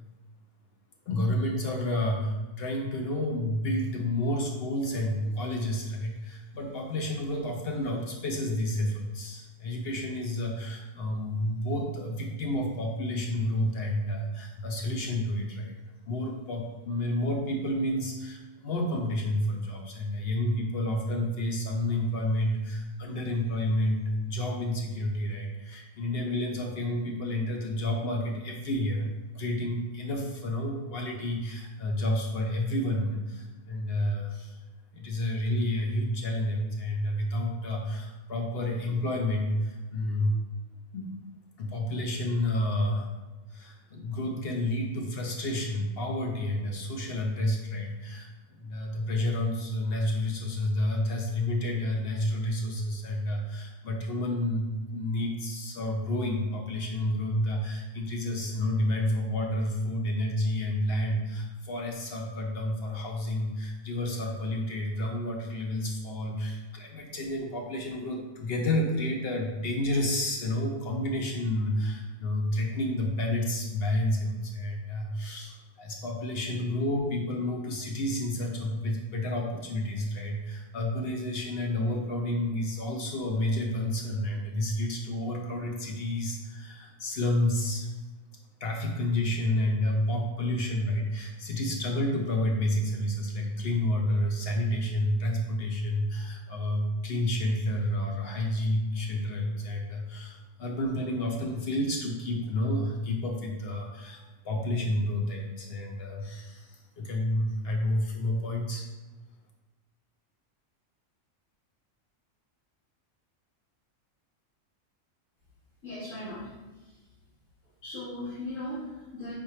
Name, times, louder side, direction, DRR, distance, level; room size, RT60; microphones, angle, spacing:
voice 1, 1.1-15.7 16.1-29.1 29.3-34.6 34.9-40.4 40.9-41.1 41.6-43.1 43.5-88.0 88.6-108.9, left 1 dB, 60° left, 1 dB, 0.7 m, -30 dB
voice 2, 115.8-117.2 117.6-119.3, left 1 dB, 85° left, -10 dB, 1.5 m, -39 dB
4.4 x 3.6 x 3.1 m, 1.2 s
omnidirectional pair, 1.3 m